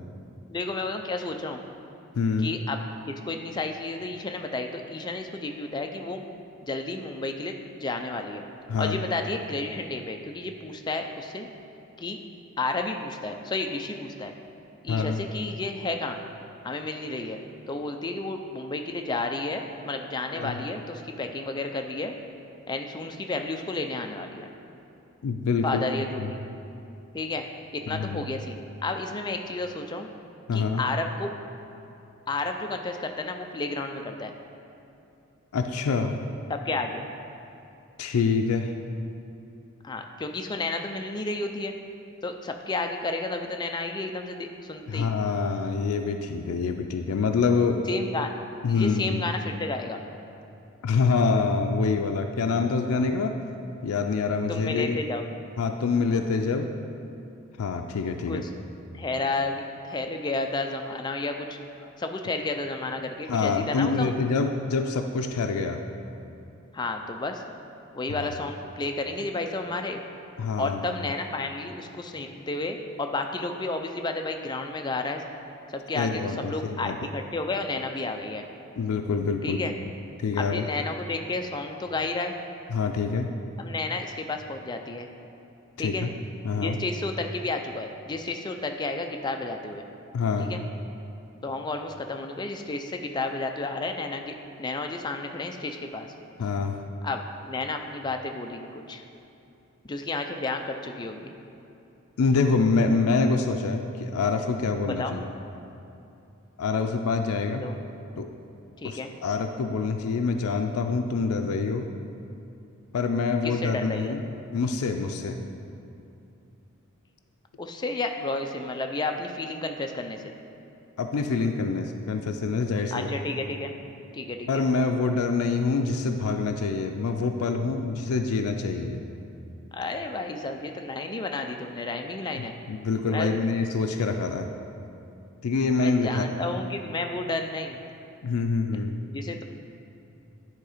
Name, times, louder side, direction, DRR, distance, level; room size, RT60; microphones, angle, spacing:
voice 1, 0.5-1.6 2.4-2.8 3.1-6.2 6.6-7.5 7.8-8.4 8.8-11.5 12.0-12.2 12.6-14.3 14.8-16.2 16.6-17.4 17.7-22.1 22.7-24.5 25.6-26.4 27.1-27.5 27.7-30.1 30.5-31.3 32.3-34.3 36.5-37.0 39.8-41.7 42.2-45.1 47.9-48.3 48.6-50.0 54.5-55.2 58.3-58.5 58.9-61.6 62.0-64.1 66.7-67.4 67.9-70.0 70.6-75.2 75.7-78.5 79.4-79.7 80.4-82.4 83.6-85.1 85.8-86.1 86.6-89.8 90.4-90.6 91.4-96.1 97.0-97.2 97.5-99.0 99.8-101.3 104.8-105.2 107.4-107.8 108.8-109.1 113.4-114.2 117.6-120.3 122.9-123.7 124.1-124.7 129.7-132.6 133.1-133.4 135.8-137.8 139.1-139.4, left 3 dB, 20° left, 5 dB, 0.4 m, -32 dB
voice 2, 2.1-2.5 8.7-9.0 14.9-15.2 20.3-20.6 25.2-25.9 26.2-26.3 27.9-28.2 30.5-30.8 35.5-36.2 38.0-38.7 44.9-47.9 48.6-49.2 50.8-53.4 53.8-55.0 55.6-56.7 57.6-58.5 63.3-65.8 68.1-68.3 70.4-70.9 75.9-77.0 78.8-79.9 80.2-80.7 82.7-83.4 85.8-86.1 86.4-86.8 90.1-90.5 96.4-96.8 102.2-105.2 106.6-107.6 108.2-108.3 108.8-111.9 112.9-114.2 114.5-115.4 121.0-123.1 124.5-129.0 132.7-134.5 135.4-136.4 138.2-138.9, left 4 dB, 90° left, 5 dB, 0.4 m, -26 dB
10.5 x 3.7 x 4.9 m, 2.7 s
head